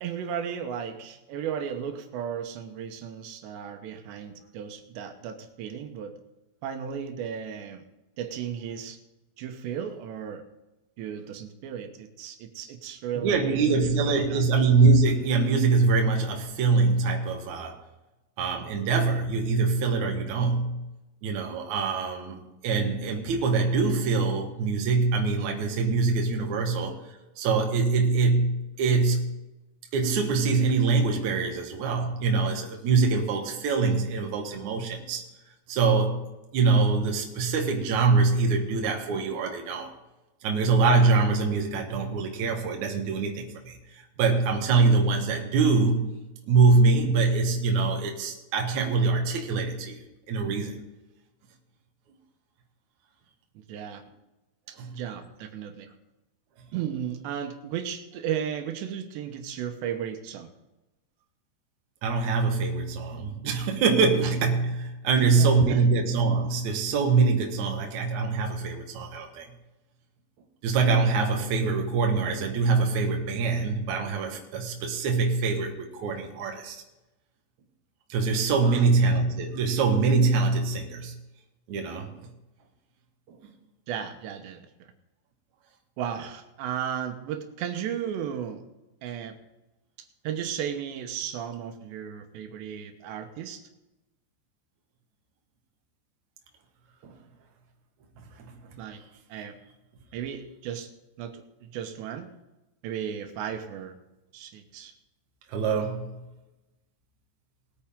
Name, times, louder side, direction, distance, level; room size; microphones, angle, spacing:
voice 1, 0.0-6.1 6.6-7.8 8.2-9.0 9.4-10.4 11.0-14.4 53.7-54.0 54.7-55.9 56.7-60.5 65.1-65.9 78.6-78.9 83.9-84.9 86.0-88.6 89.0-89.4 90.2-93.6 98.8-99.0 99.3-99.6 100.1-100.9 101.2-102.3 102.8-103.9 104.3-104.9, right 8 dB, 85° right, 3.3 m, -35 dB
voice 2, 13.2-17.8 18.4-20.9 21.2-22.4 22.6-27.0 27.4-29.4 29.9-35.2 35.7-36.2 36.5-39.9 40.4-46.2 46.5-50.0 50.3-50.8 54.8-55.0 62.0-69.5 70.6-76.8 78.1-81.2 81.7-82.3 83.3-83.4 97.0-97.1 98.4-98.5 105.5-106.2, right 4 dB, 55° right, 2.5 m, -24 dB
20.5 x 9.1 x 3.7 m
omnidirectional pair, 4.9 m